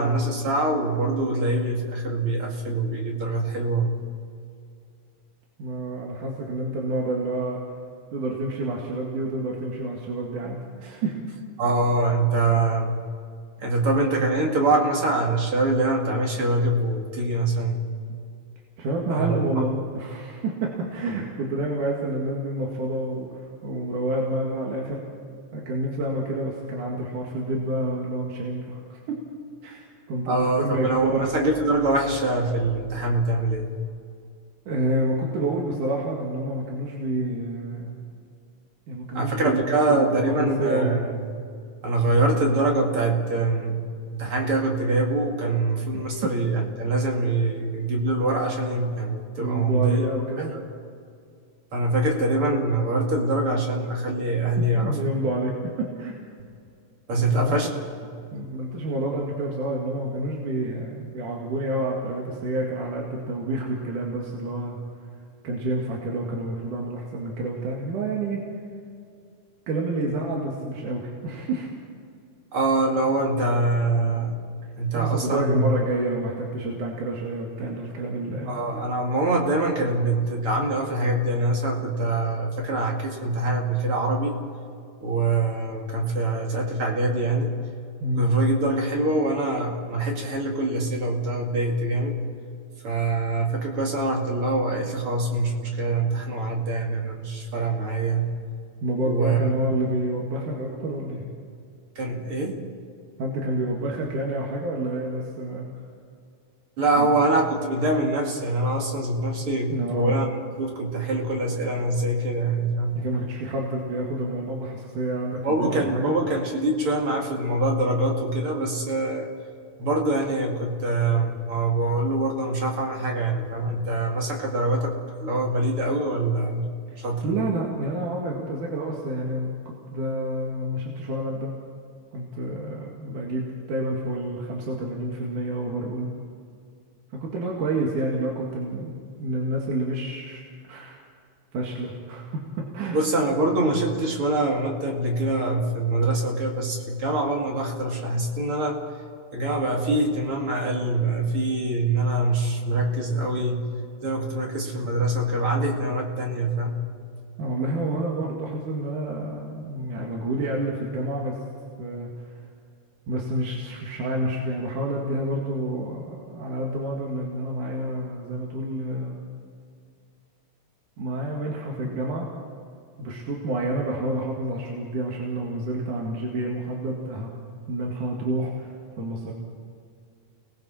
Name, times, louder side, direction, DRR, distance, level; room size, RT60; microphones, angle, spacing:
voice 1, 0.0-4.1 11.6-13.0 13.6-17.9 19.1-19.6 30.3-33.8 39.1-41.3 41.8-50.1 50.4-50.5 51.7-55.0 57.1-57.7 72.5-74.4 74.8-75.7 78.5-84.4 85.0-87.5 88.1-92.2 92.8-98.3 99.0-99.4 99.8-99.9 102.0-102.6 106.8-110.3 110.6-113.0 115.4-119.3 119.8-126.7 127.0-127.4 142.9-148.8 149.3-153.7 154.0-156.8, right 2 dB, 45° right, 0 dB, 3.1 m, -24 dB
voice 2, 5.6-7.6 8.1-11.2 18.8-25.0 25.5-28.8 29.1-29.2 29.6-31.3 34.7-38.0 38.9-41.0 45.9-46.3 49.4-50.5 54.6-56.1 57.1-57.7 58.3-64.8 65.4-68.4 69.7-71.7 74.9-78.6 88.0-88.3 98.8-101.3 103.2-105.7 107.0-107.1 109.7-110.1 112.9-116.1 126.9-127.0 127.2-131.5 132.1-136.1 137.1-138.9 139.2-141.0 141.5-143.0 157.4-161.4 161.8-162.1 163.1-169.3 171.0-172.3 173.0-177.3 177.7-179.3, right 1 dB, 80° right, -2 dB, 3.6 m, -29 dB
30.0 x 20.0 x 4.3 m, 2.3 s
omnidirectional pair, 3.5 m